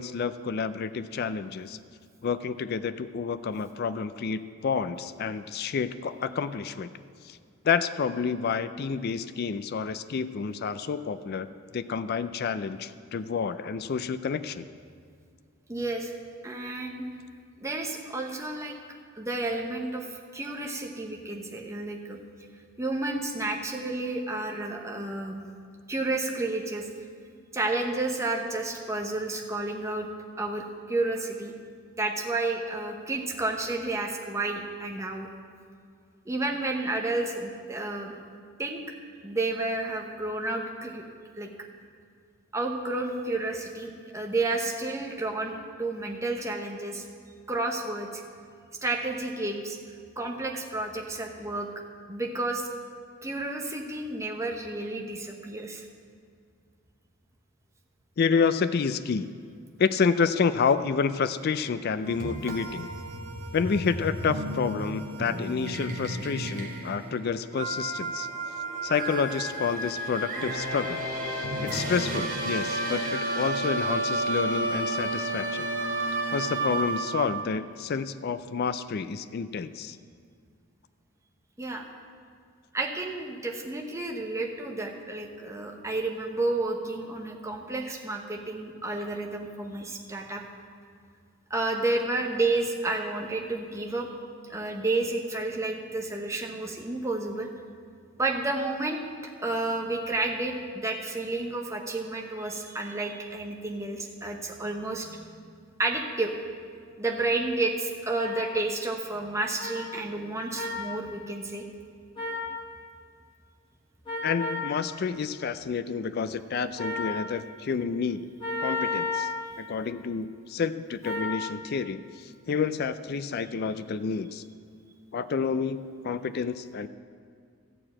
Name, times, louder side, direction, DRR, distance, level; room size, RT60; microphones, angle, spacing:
voice 1, 0.0-1.8 2.2-6.9 7.2-7.4 7.6-11.5 11.7-14.7 58.2-59.3 59.8-62.9 63.5-68.3 68.8-71.0 71.6-75.7 76.3-80.0 114.2-118.3 118.6-119.3 119.6-124.4 125.1-126.9, left 5 dB, 45° left, 12 dB, 0.3 m, -29 dB
voice 2, 15.7-16.1 16.4-17.0 17.6-18.8 19.1-22.2 22.8-25.4 25.9-26.9 27.5-30.1 30.4-31.5 32.0-35.3 36.3-38.2 38.6-38.8 39.2-41.0 41.4-41.5 42.5-47.0 47.5-48.2 48.8-49.8 50.2-51.7 52.1-52.7 53.2-55.9 81.6-81.8 82.7-90.4 91.5-94.1 94.4-97.5 98.2-105.4 105.8-106.3 107.0-111.6 119.4-119.5, right 2 dB, 15° right, 1 dB, 0.9 m, -31 dB
sound 1, 62.0-77.5, right 1 dB, 35° right, 1.3 m, -32 dB
sound 2, 108.2-108.3 109.6-109.7 110.5-110.8 112.1-112.4 114.0-114.7 116.8-117.1 118.4-119.3 121.0-121.3, left 3 dB, 25° left, 3.3 m, -31 dB
13.5 x 4.7 x 8.6 m, 2.2 s
head